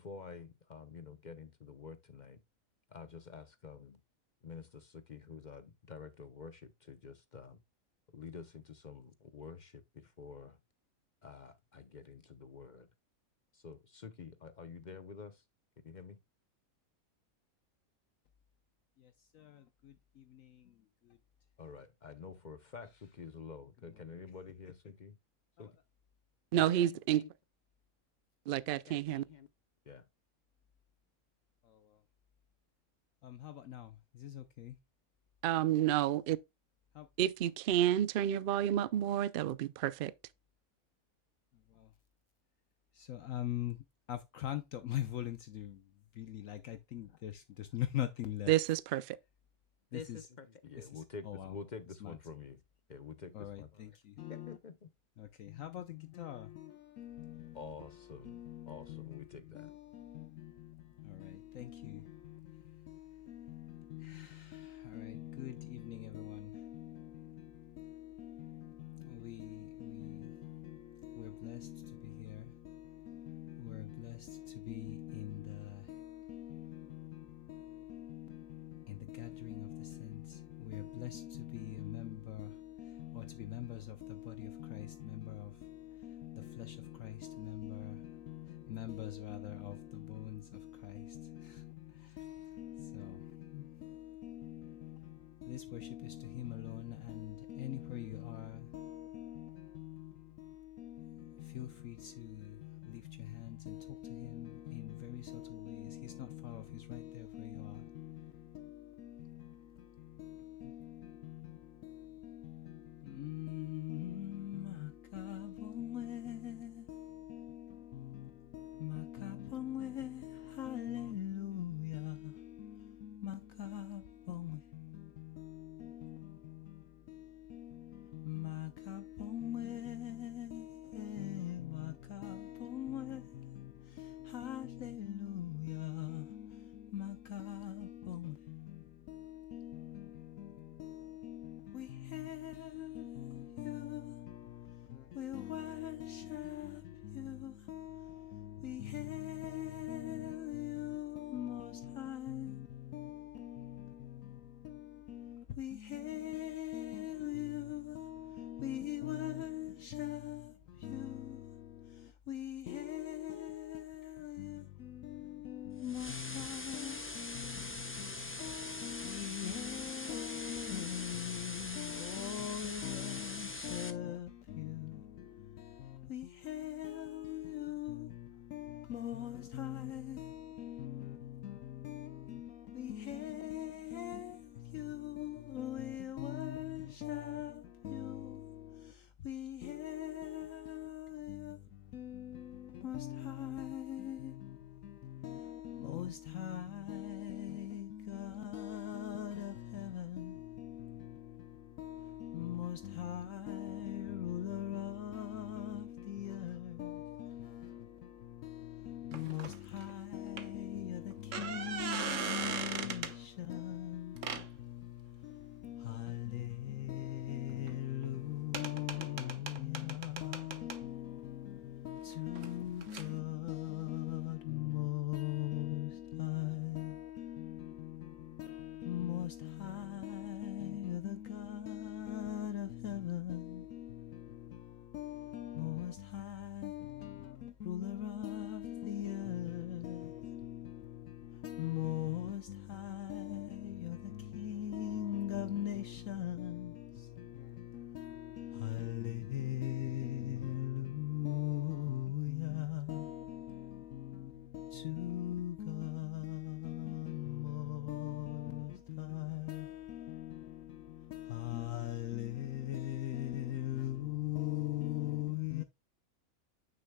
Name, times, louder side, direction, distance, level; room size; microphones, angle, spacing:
voice 1, 0.0-2.4 2.9-4.0 4.4-7.6 8.1-10.6 11.2-12.9 13.6-15.4 15.8-16.2 21.6-25.1 25.6-25.7 26.6-27.3 28.6-29.5 29.9-30.0 49.9-52.6 52.9-53.9 54.3-54.8 57.5-59.7, left 5 dB, 50° left, 0.5 m, -49 dB
voice 2, 19.0-21.2 22.8-23.1 23.8-24.2 24.6-24.7 25.6-25.7 31.6-32.0 33.2-34.8 36.9-37.1 41.5-41.9 42.9-48.5 49.9-50.3 50.8-51.6 52.0-52.2 53.3-54.6 55.2-265.6, left 13 dB, 70° left, 1.0 m, -41 dB
voice 3, 26.5-27.2 28.5-29.3 35.4-36.4 37.2-40.1 48.5-49.2, right 12 dB, 90° right, 0.4 m, -30 dB
sound 1, 165.8-173.9, left 1 dB, 10° left, 0.8 m, -43 dB
wood bathroom door creaks, 209.1-209.9 210.4-210.5 211.1-213.2 214.2-214.5 217.7-217.8 218.0-218.1 218.5-220.8 222.4-222.5 222.8-223.1, right 7 dB, 60° right, 1.4 m, -39 dB
9.2 x 6.6 x 2.2 m
omnidirectional pair, 1.5 m